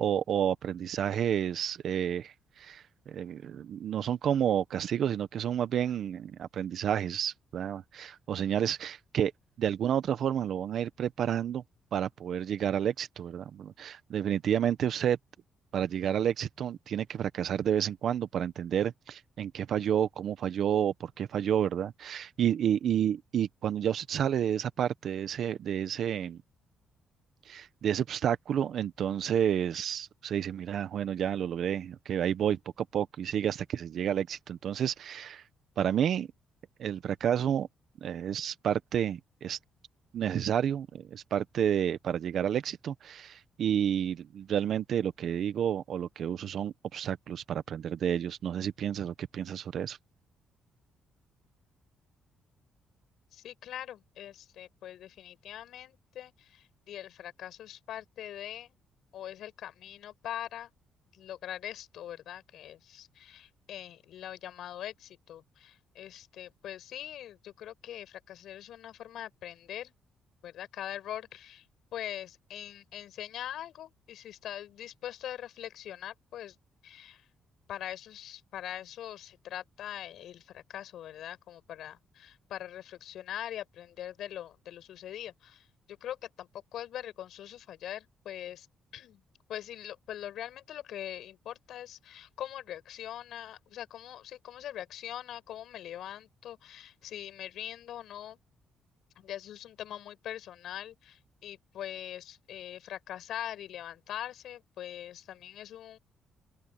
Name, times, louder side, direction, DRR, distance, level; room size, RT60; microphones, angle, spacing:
voice 1, 0.0-9.3 9.6-11.6 11.9-15.2 15.7-26.4 27.5-35.4 35.8-36.3 36.8-37.7 38.0-39.6 40.1-50.0, right 9 dB, 65° right, 1.2 m, -30 dB
voice 2, 53.3-58.7 59.1-60.7 61.1-69.9 70.4-71.6 71.9-76.6 76.8-77.2 77.7-88.7 88.9-89.2 89.5-98.4 99.2-106.0, left 11 dB, 75° left, 7.3 m, -42 dB
open air
cardioid pair, 90°, 0 cm